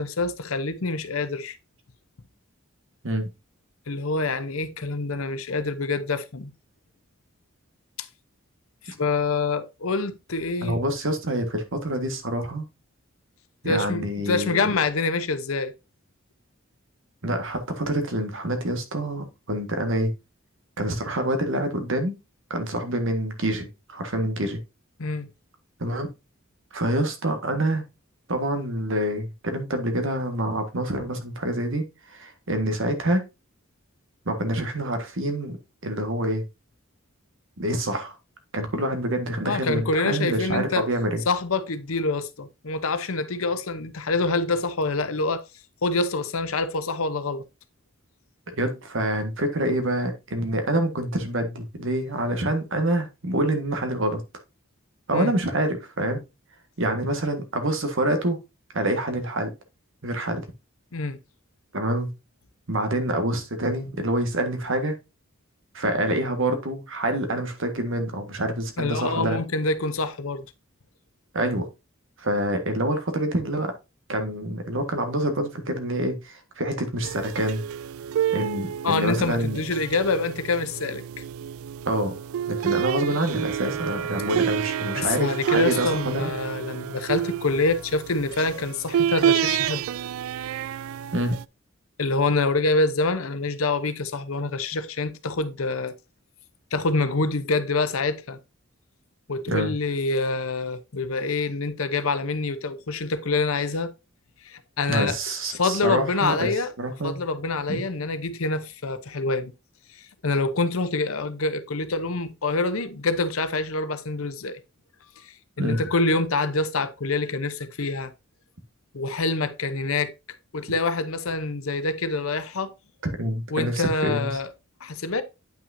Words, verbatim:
بس يا اسطى خلتني مش قادر. مم. اللي هو يعني ايه الكلام ده، انا مش قادر بجد افهم. فقلت هو ايه؟ بص يا اسطى، هي في الفترة دي الصراحة تبقاش تبقاش يعني. مجمع الدنيا ماشيه ازاي. لا، حتى فترة الامتحانات يا اسطى كنت أنا إيه، كان الصراحة الواد اللي قاعد قدامي كان صاحبي من كيجي، حرفيا من كيجي. امم. تمام. فيا اسطى أنا طبعا اللي اتكلمت قبل كده مع عبد الناصر مثلا في حاجة زي دي، إن ساعتها ما كناش إحنا عارفين اللي هو إيه، ده إيه الصح. كان كل واحد بجد اه، داخل كان كلنا الامتحان مش شايفين ان عارف هو انت بيعمل إيه. صاحبك اديله يا اسطى وما تعرفش النتيجه اصلا، انت حليته هل ده صح ولا لا، اللي هو خد يا اسطى بس انا مش عارف هو صح ولا غلط. بجد فالفكرة إيه بقى، إن أنا ما كنتش بدي ليه، علشان أنا بقول إن أنا حالي غلط، أو أنا امم. مش عارف فاهم. يعني مثلا أبص في ورقته ألاقي حل الحل غير حلي. امم. تمام. بعدين أبص تاني اللي هو يسألني في حاجة، فألاقيها برضو حل أنا مش متأكد منه أو مش عارف إذا كان ده اللي هو صح اه ولا لأ. ممكن ده يكون صح برضه. أيوه. فاللي هو الفترة دي اللي هو كان اللي هو كان عبد الناصر برضه فاكر إن هي إيه، في حتة مش سلكان. إن اه، ان إن انت ما مثلا. تديش الاجابه يبقى انت كده مش سالك. اه لكن أنا غصب عني الأساس، أنا يعني بقول لك أنا مش أنا مش بس بعد عارف كده يا حالي ده اسطى صح ولا لأ. لما لما دخلت الكليه اكتشفت ان فعلا كان الصح انت ما تغششش حد. مم. اللي هو انا لو رجع بيا الزمن انا ماليش دعوه بيك يا صاحبي، وانا غششك عشان انت تاخد تاخد مجهودي بجد بقى ساعتها. وتقول آه. لي آه، بيبقى ايه ان انت جايب على مني وتخش انت الكليه اللي انا عايزها. انا بس فضل ربنا الصراحة عليا الصراحة. فضل ربنا عليا ان انا جيت هنا في في حلوان. انا لو كنت رحت ج- ج- كليه علوم القاهره دي بجد مش عارف اعيش الاربع سنين دول ازاي. ان انت مم. كل يوم تعدي يا اسطى على الكليه اللي كان نفسك فيها وحلمك كان هناك، وتلاقي واحد مثلا زي ده كده رايحها. كان كان وانت نفسك في إيه بس؟ حاسبات.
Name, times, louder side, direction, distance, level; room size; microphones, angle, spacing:
voice 1, 0.0-1.6 3.9-6.5 8.0-8.1 8.8-10.8 13.6-15.7 25.0-25.3 39.4-40.9 41.3-45.4 45.8-47.4 55.1-55.3 60.9-61.2 68.8-70.4 78.8-81.0 85.0-89.8 92.0-95.9 96.7-98.4 99.3-103.9 104.4-105.2 105.5-106.7 107.0-109.5 109.9-114.6 115.2-118.1 118.9-120.1 120.5-122.7 123.5-124.5 124.8-125.2, left 3 dB, 90° left, 0.9 m, -26 dB
voice 2, 10.6-12.7 13.6-14.7 17.2-20.1 20.8-22.2 22.5-24.6 25.8-26.1 26.7-27.8 28.3-33.2 34.2-35.6 35.8-36.4 37.6-38.2 38.5-41.2 48.5-54.2 55.1-56.2 56.8-58.4 58.7-59.5 60.0-60.4 61.7-62.1 62.7-65.0 65.7-69.4 71.3-71.7 72.2-73.7 74.1-77.6 78.3-79.6 81.8-82.1 82.5-86.3 91.1-91.4 99.5-99.7 104.9-106.5 106.8-107.2 107.7-107.8 115.6-115.8 123.2-124.3, right 1 dB, 65° right, 1.6 m, -26 dB
sound 1, 77.0-91.4, right 9 dB, 90° right, 0.3 m, -29 dB
9.0 x 5.8 x 2.7 m
head